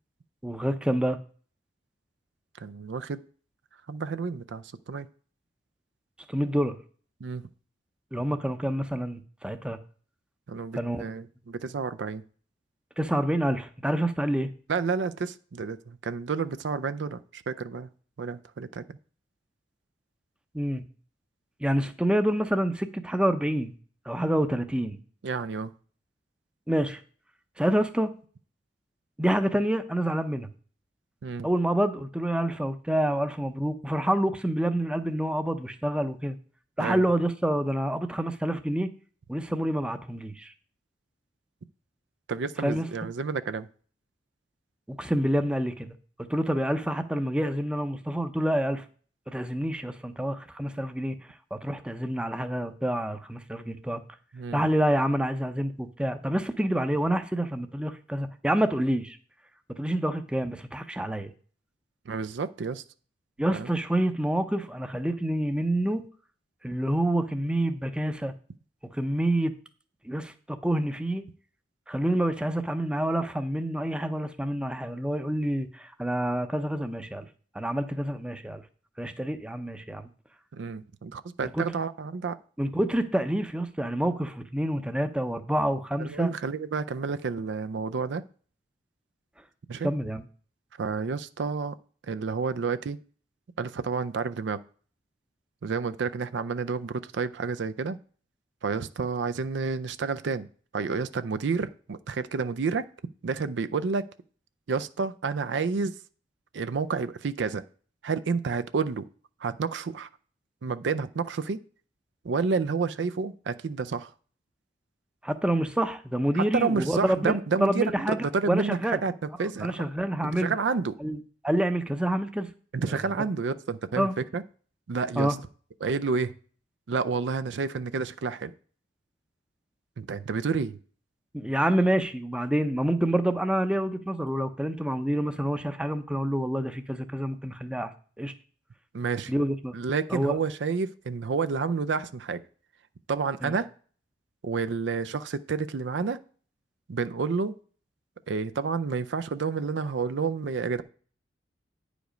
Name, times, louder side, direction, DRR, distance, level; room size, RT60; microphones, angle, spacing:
voice 1, 0.4-1.2 6.3-6.8 8.1-9.8 10.7-11.0 13.0-14.5 20.5-20.8 21.6-23.7 24.1-25.0 26.7-27.0 27.6-28.1 29.2-30.5 31.4-36.4 36.8-38.9 39.3-40.5 42.6-42.9 44.9-48.8 49.3-51.2 51.5-54.0 54.5-59.2 59.7-61.3 63.4-66.0 66.6-68.3 68.9-69.5 70.0-71.2 71.9-77.2 77.5-78.6 79.0-80.1 81.5-81.6 82.6-86.3 89.8-90.2 115.2-117.3 117.6-118.2 118.5-119.0 119.6-120.5 121.0-121.2 121.4-122.5 122.8-123.0 124.0-124.1 125.2-125.3 131.3-137.9 138.2-138.3 139.3-139.7 140.1-140.4 143.4-143.5, right 1 dB, 5° right, 9 dB, 0.6 m, -27 dB
voice 2, 2.6-3.2 3.9-5.1 7.2-7.5 10.5-12.2 14.7-17.9 18.2-19.0 25.2-25.7 31.2-31.5 36.8-37.0 42.3-43.7 54.3-54.6 62.1-62.8 63.5-63.7 80.5-82.4 86.0-88.2 89.7-89.9 90.8-91.8 92.1-93.0 93.6-94.6 95.6-98.0 98.6-100.5 100.7-102.9 103.2-104.1 104.7-106.0 106.5-107.6 108.0-109.1 109.4-110.1 110.6-111.6 112.2-114.1 116.4-119.8 120.2-120.9 122.7-124.4 124.9-125.4 125.8-126.4 126.9-128.5 130.0-130.8 138.9-139.3 139.7-142.4 143.1-143.7 144.4-146.2 146.9-147.6 148.3-150.8, right 5 dB, 80° right, 12 dB, 0.5 m, -30 dB
9.3 x 5.1 x 5.0 m, 0.43 s
head